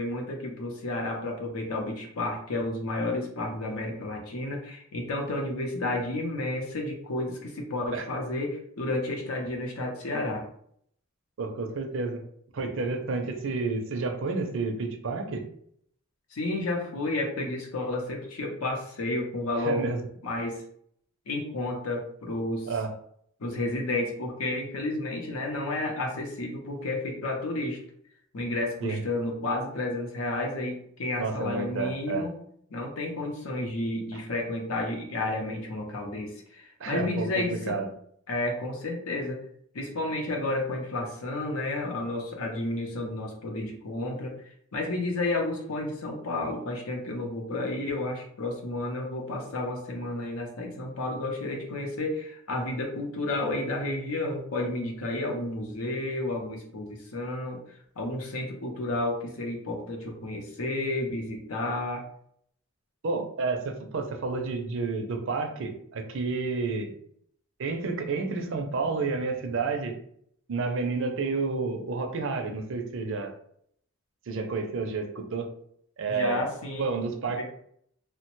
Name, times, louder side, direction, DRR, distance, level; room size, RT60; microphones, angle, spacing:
voice 1, 0.0-10.4 16.3-19.9 20.2-20.6 21.3-22.7 23.4-27.8 28.3-32.4 32.7-37.8 38.3-39.4 39.7-57.6 58.0-62.0 76.1-76.9 77.4-77.5, left 2 dB, 80° left, 1 dB, 0.7 m, -31 dB
voice 2, 11.4-12.2 12.5-15.4 19.6-20.0 22.7-22.9 28.8-29.0 31.2-32.3 36.8-37.9 63.0-66.9 67.6-70.0 70.5-73.3 74.3-75.5 76.0-76.4 76.8-77.4, right 4 dB, 60° right, 5 dB, 0.5 m, -30 dB
2.9 x 2.1 x 3.0 m, 0.67 s
head